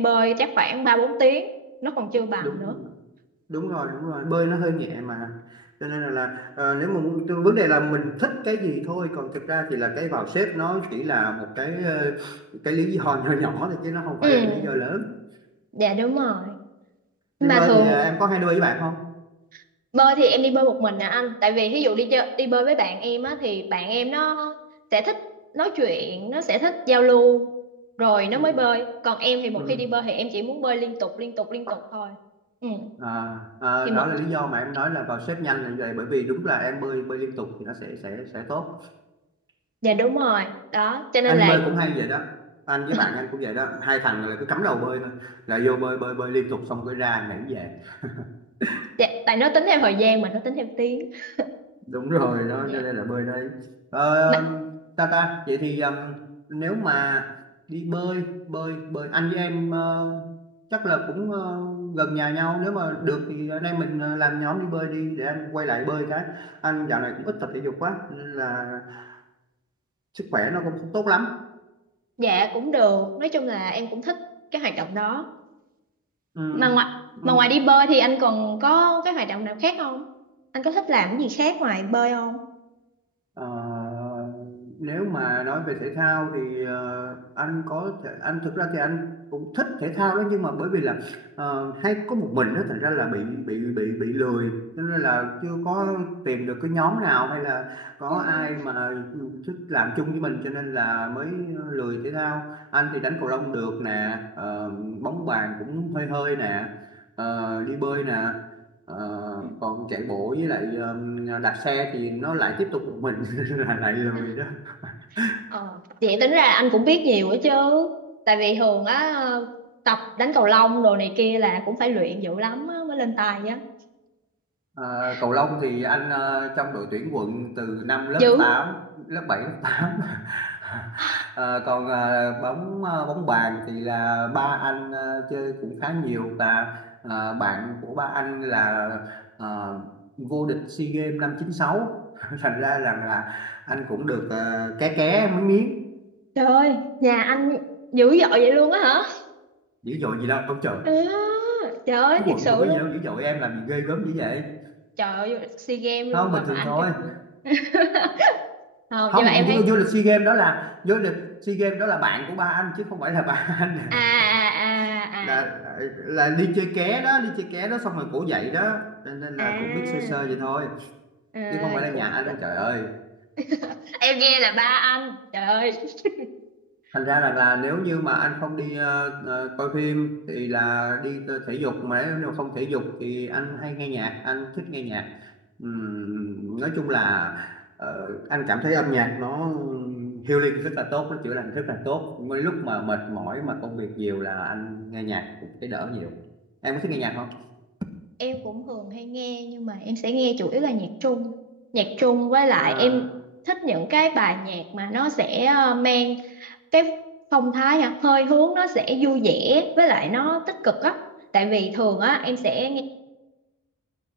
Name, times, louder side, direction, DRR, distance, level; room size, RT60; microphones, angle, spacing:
voice 1, 0.0-1.5 1.8-2.8 14.2-14.8 15.7-16.5 17.4-18.0 19.9-24.6 24.9-25.2 25.5-27.5 28.0-32.2 32.6-32.9 33.8-34.0 39.8-41.6 42.9-43.0 49.0-51.5 52.7-52.8 54.3-54.4 72.2-74.2 74.5-75.2 76.5-76.9 77.2-80.0 80.5-82.4 95.8-96.0 98.1-98.5 109.4-109.6 114.2-114.3 115.5-117.9 118.3-119.5 119.9-123.6 125.1-125.2 128.2-128.5 131.0-131.2 146.4-147.6 147.9-149.2 150.8-152.9 155.0-157.1 157.4-158.4 158.9-159.6 163.9-165.4 169.4-170.4 171.3-172.1 172.5-172.6 173.4-176.3 193.4-193.8 198.2-201.3 201.7-203.0 203.5-207.0 207.3-211.0 211.3-212.8, right 4 dB, 40° right, 10 dB, 1.0 m, -21 dB
voice 2, 2.4-2.9 3.5-15.1 17.4-19.0 28.3-28.5 29.6-29.8 33.0-38.6 41.3-42.2 42.7-48.3 48.6-48.9 51.9-53.5 53.9-54.6 55.0-56.1 56.5-57.3 57.7-60.2 60.7-69.2 70.1-71.3 76.3-76.7 77.2-77.4 83.4-89.0 89.3-108.3 108.9-115.4 124.8-139.9 140.2-141.9 142.2-145.7 149.8-150.8 152.2-154.4 156.1-157.2 159.1-161.1 161.4-164.0 164.8-164.9 165.2-170.7 171.5-172.9 176.9-185.3 185.6-196.1 196.6-197.3 202.6-203.1, right 2 dB, 20° right, 5 dB, 1.6 m, -25 dB
19.5 x 8.7 x 6.0 m, 1.0 s
head